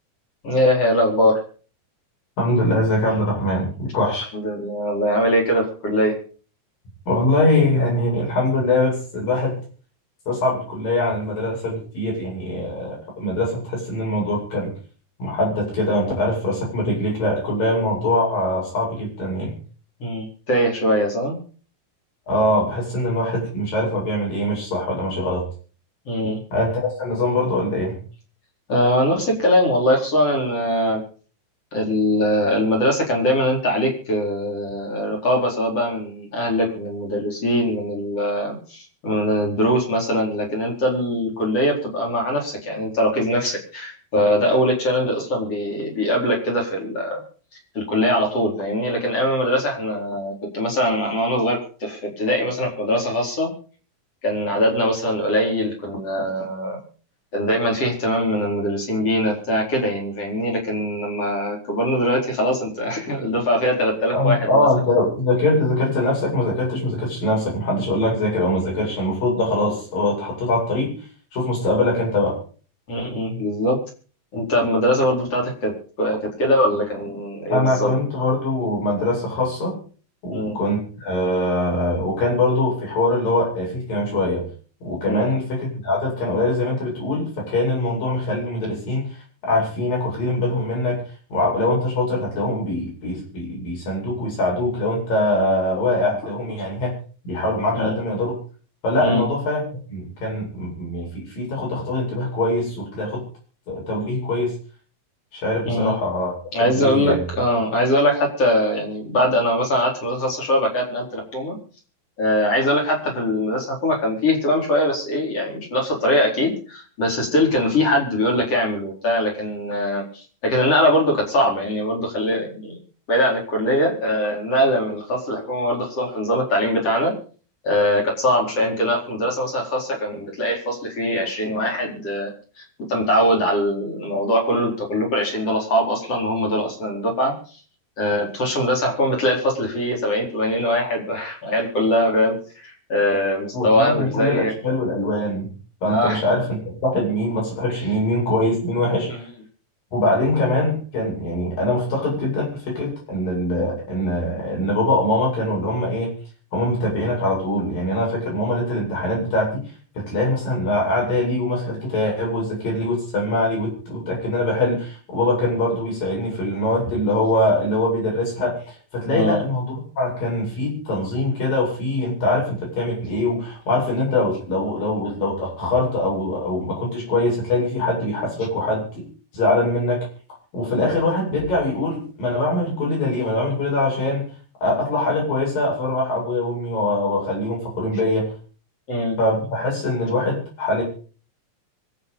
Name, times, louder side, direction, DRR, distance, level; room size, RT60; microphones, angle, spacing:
voice 1, 0.4-1.4 4.3-6.2 20.0-21.4 26.1-26.4 28.7-31.0 31.7-47.2 47.8-53.5 54.2-56.8 57.3-64.7 68.6-68.9 72.9-73.8 74.3-77.9 80.3-80.6 85.1-85.3 97.7-98.0 99.0-99.2 105.6-105.9 106.5-111.6 112.2-122.8 123.1-127.2 127.6-137.6 138.0-142.4 142.6-144.8 145.9-146.2 147.8-147.9 149.1-149.2 169.1-169.4 188.9-189.2, equal, 45° left, 0 dB, 5.2 m, -22 dB
voice 2, 2.4-4.3 7.1-9.6 10.3-14.7 15.2-19.5 22.3-25.4 26.5-27.9 64.1-70.9 71.3-72.4 77.5-79.8 80.2-84.5 84.8-89.1 89.4-91.0 91.3-96.9 97.2-98.3 98.8-99.6 99.9-103.2 103.7-104.5 105.3-106.3 106.6-107.2 143.5-145.5 145.8-149.1 149.9-156.1 156.5-159.6 160.0-168.6 168.9-178.8 179.3-180.0 180.5-184.2 184.6-188.3 189.2-190.8, left 1 dB, 80° left, -2 dB, 9.8 m, -22 dB
24.5 x 8.3 x 5.4 m, 0.40 s
omnidirectional pair, 3.9 m